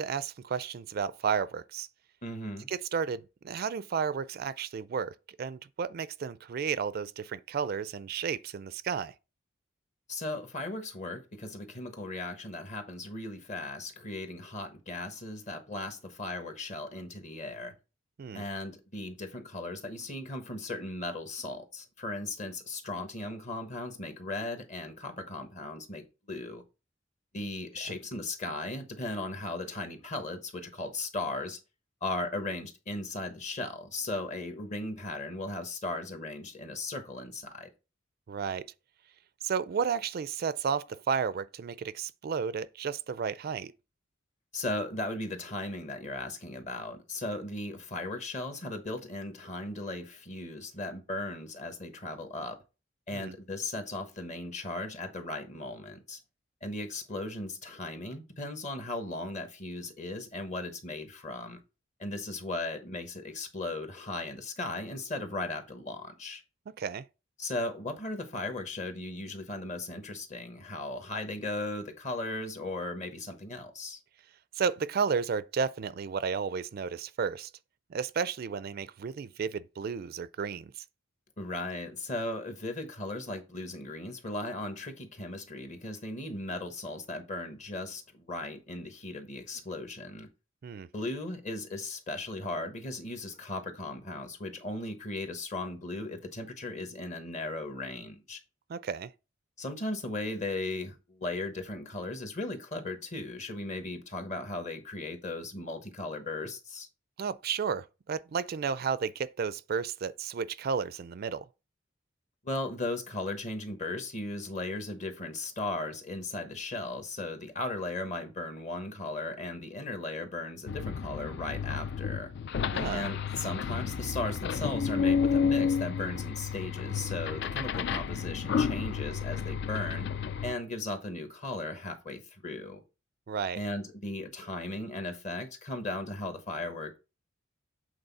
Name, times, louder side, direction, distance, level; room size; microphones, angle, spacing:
voice 1, 0.0-1.9 2.7-9.1 18.2-18.4 38.3-38.7 39.4-43.7 53.1-53.4 66.8-67.0 74.6-77.5 77.9-80.7 90.6-90.9 98.7-99.1 107.2-111.5 122.7-123.0 133.3-133.6, right 6 dB, 50° right, 0.4 m, -32 dB
voice 2, 2.2-2.7 10.1-17.7 18.3-26.6 27.3-31.6 32.0-37.7 44.5-52.6 53.1-56.2 56.6-61.6 62.0-66.4 67.4-74.0 81.4-90.3 90.9-98.4 99.6-106.9 112.4-122.3 122.9-130.1 130.4-132.8 133.6-137.0, left 2 dB, 40° left, 1.2 m, -37 dB
sound 1, 120.7-130.5, left 6 dB, 60° left, 0.3 m, -31 dB
7.9 x 3.9 x 4.0 m
head